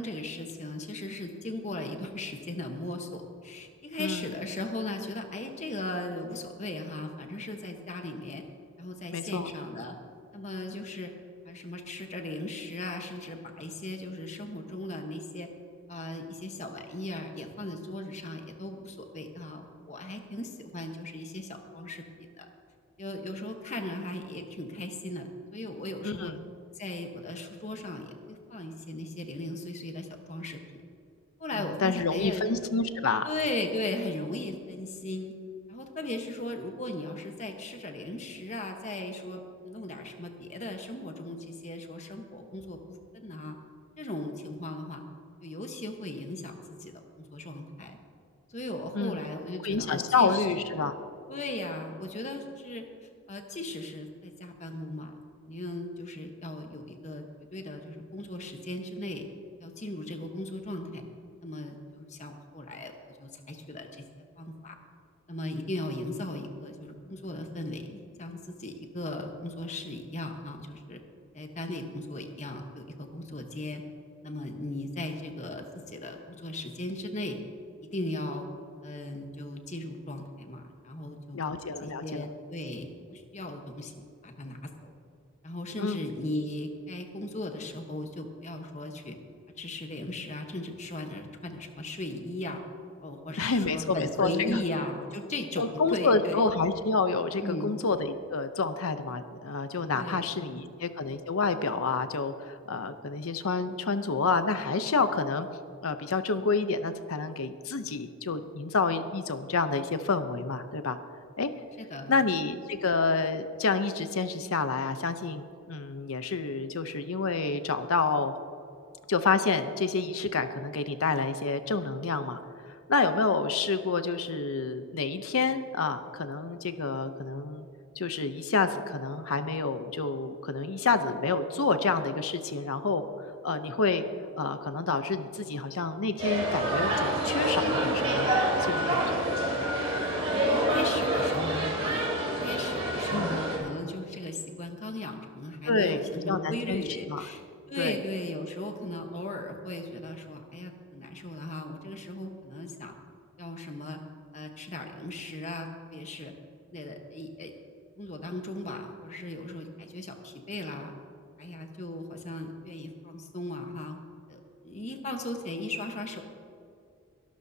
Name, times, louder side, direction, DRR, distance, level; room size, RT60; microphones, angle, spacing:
voice 1, 0.0-8.4 8.8-10.0 10.3-11.1 11.4-15.5 15.9-22.5 23.0-26.3 26.8-30.8 31.4-32.4 33.2-35.3 35.7-43.6 44.0-45.0 45.4-46.5 46.8-48.0 48.5-50.6 51.3-52.8 53.3-55.1 55.5-57.3 57.5-59.2 59.6-61.0 61.4-64.0 64.4-64.8 65.3-71.0 71.3-73.8 74.2-77.4 77.9-78.4 78.8-81.4 81.8-83.9 84.2-84.9 85.4-89.2 89.6-92.6 93.0-96.4 97.4-97.7 99.9-100.3 100.5-100.6 111.8-112.1 140.4-147.4 147.7-152.9 153.4-154.0 154.3-156.3 156.7-157.5 158.0-160.9 161.4-164.0 164.3-166.2, left 1 dB, 35° left, 4 dB, 1.2 m, -37 dB
voice 2, 4.0-4.3 9.1-9.5 26.0-26.4 31.6-33.3 48.9-49.2 49.6-50.9 81.3-82.2 85.8-86.0 93.4-94.6 95.6-105.5 105.8-111.0 111.4-111.5 112.1-118.3 119.1-127.7 128.0-133.0 133.4-134.0 134.4-138.3 138.6-139.2 143.1-143.4 145.6-147.2 147.8-147.9, left 4 dB, 90° left, 10 dB, 0.8 m, -28 dB
sound 1, 136.2-143.6, right 1 dB, 30° right, 3.2 m, -27 dB
22.5 x 12.5 x 2.8 m, 2.4 s
head